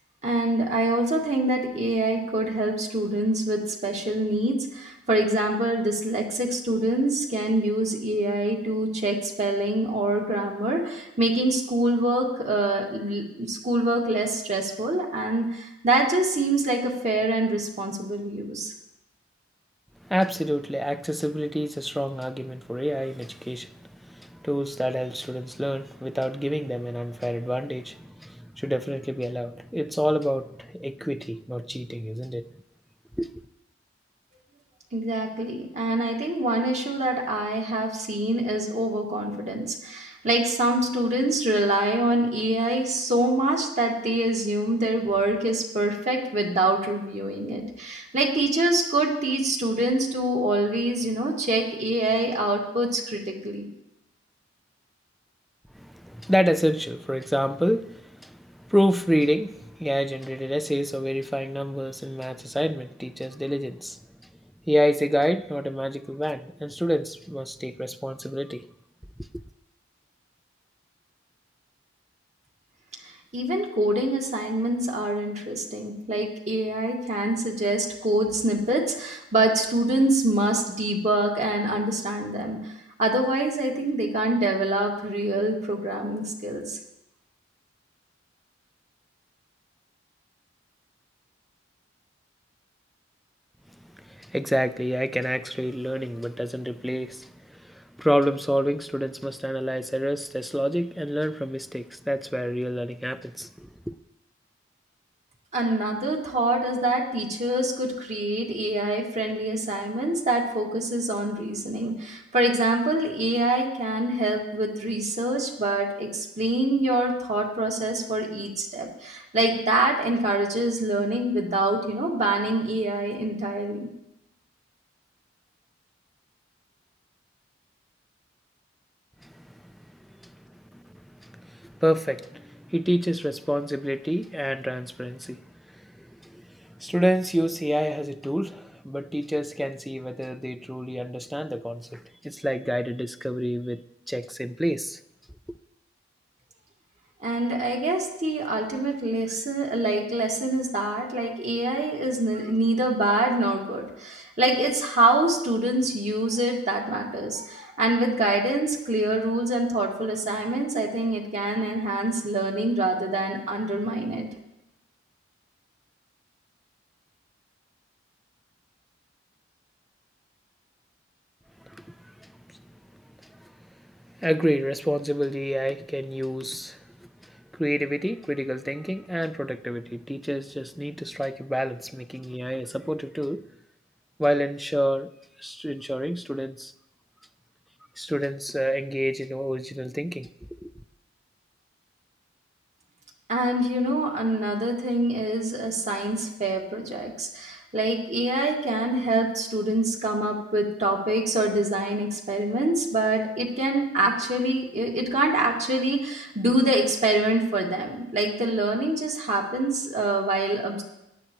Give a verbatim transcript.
And I also think that A I could help students with special needs. For example, dyslexic students can use A I to check spelling or grammar, making schoolwork uh, l- schoolwork less stressful. And that just seems like a fair and responsible use. Absolutely, accessibility is a strong argument for A I in education. Tools that help students learn without giving them an unfair advantage should definitely be allowed. It's all about equity, not cheating, isn't it? Exactly. And I think one issue that I have seen is overconfidence. Like some students rely on A I so much that they assume their work is perfect without reviewing it. Like teachers could teach students to always, you know, check A I outputs critically. That essential. For example, proofreading, A I generated essays, or verifying numbers in maths assignment teaches diligence. A I is a guide, not a magical wand, and students must take responsibility. Even coding assignments are interesting. Like A I can suggest code snippets, but students must debug and understand them. Otherwise, I think they can't develop real programming skills. Exactly, I can accelerate learning but doesn't replace problem solving. Students must analyze errors, test logic, and learn from mistakes. That's where real learning happens. Another thought is that teachers could create A I friendly assignments that focuses on reasoning. For example, A I can help with research but explain your thought process for each step. Like that encourages learning without, you know, banning A I entirely. Perfect. He teaches responsibility and transparency. Students use A I as a tool, but teachers can see whether they truly understand the concept. It's like guided discovery with checks in place. And I guess the ultimate lesson, like lesson, is that like A I is n- neither bad nor good. Like it's how students use it that matters. And with guidance, clear rules, and thoughtful assignments, I think it can enhance learning rather than undermine it. Agreed. Responsibility A I can use creativity, critical thinking, and productivity. Teachers just need to strike a balance, making A I a supportive tool while ensure ensuring students students uh, engage in original thinking. And you know, another thing is uh, science fair projects. Like A I can help students come up with topics or design experiments, but it can actually, it it can't actually do the experiment for them. Like the learning just happens uh, while observing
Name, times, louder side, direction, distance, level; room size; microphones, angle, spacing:
voice 1, 0.2-18.7 34.9-53.7 73.0-82.6 83.0-86.8 105.5-123.9 147.2-164.3 193.3-210.8, right 1 dB, 40° right, 2.0 m, -25 dB
voice 2, 20.0-32.5 33.2-33.3 55.7-64.0 64.7-68.7 93.8-103.9 129.2-129.5 130.2-130.3 130.7-145.0 171.7-172.3 173.3-173.5 174.2-183.4 184.2-185.1 185.4-186.7 188.0-190.3 190.6-190.7, equal, ahead, 0.3 m, -28 dB
17.5 x 11.0 x 3.0 m
head